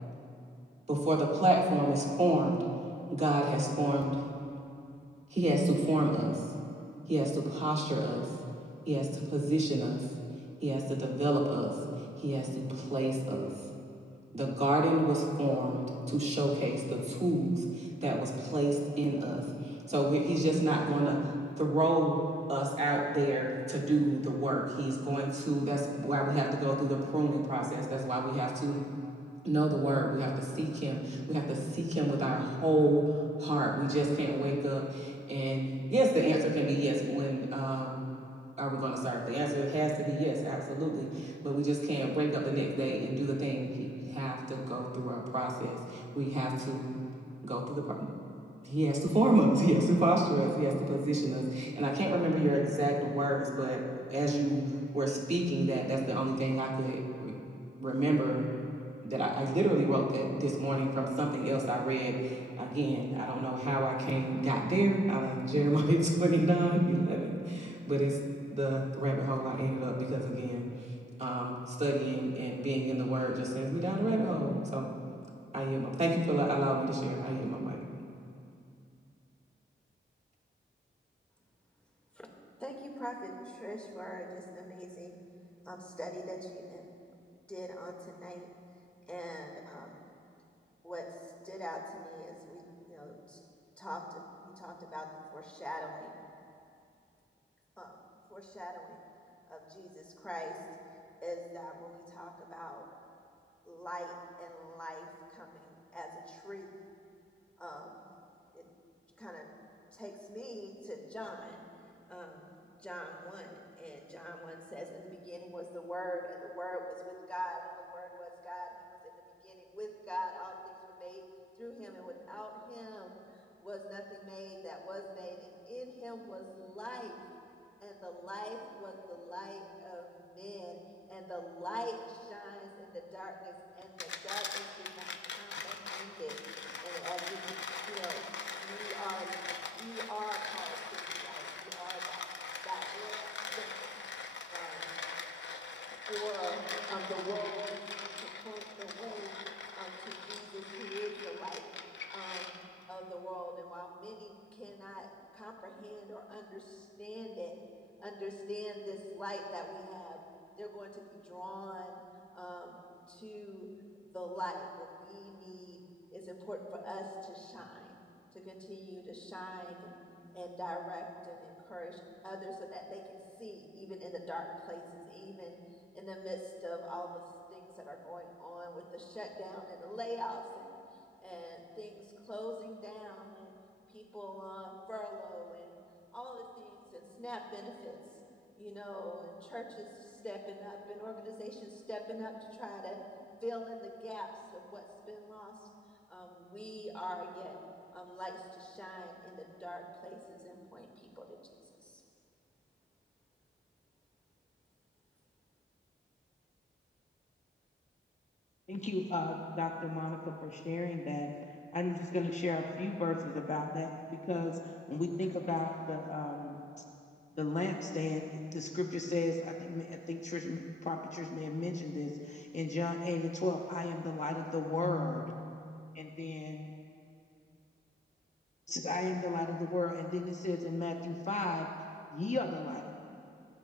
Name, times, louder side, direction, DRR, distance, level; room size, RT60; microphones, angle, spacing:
voice 1, 0.9-2.6 3.1-4.3 5.3-6.4 7.1-8.3 8.9-10.0 10.6-11.8 12.2-13.5 14.3-22.2 22.5-28.8 29.4-38.0 38.6-47.0 47.4-48.1 48.6-53.8 54.1-57.4 57.8-58.5 59.0-68.2 68.5-70.7 71.2-74.9 75.5-77.8, right 1 dB, 35° right, -2 dB, 1.7 m, -30 dB
voice 2, 82.6-85.2 85.6-86.8 87.5-88.5 89.1-90.0 90.8-93.4 93.8-96.2 97.8-98.0 98.3-99.0 99.5-100.6 101.2-102.8 103.6-106.7 107.6-108.1 108.5-108.7 109.2-109.5 109.9-111.6 112.1-112.5 112.8-121.2 121.6-127.2 127.8-130.8 131.1-135.1 135.4-136.4 136.8-137.5 137.9-138.2 138.6-139.4 139.8-142.2 142.6-144.0 144.5-144.9 146.1-149.4 149.7-151.7 152.1-157.6 158.0-160.2 160.6-162.0 162.3-162.8 163.1-163.7 164.1-165.8 166.1-168.0 168.3-170.0 170.3-175.6 175.9-177.2 177.5-180.8 181.2-183.5 183.9-185.8 186.1-188.0 188.6-193.0 193.4-195.7 196.1-197.6 197.9-201.4 201.8-202.0, equal, 5° left, 0 dB, 1.9 m, -44 dB
sound 1, 133.8-152.8, left 5 dB, 70° left, 0.8 m, -42 dB
voice 3, 208.7-211.3 211.7-216.6 217.4-225.3 225.9-226.7 228.7-231.7 232.1-232.8, left 2 dB, 35° left, 2 dB, 0.9 m, -35 dB
24.0 x 13.0 x 2.3 m, 2.5 s
wide cardioid pair, 95°, 20 cm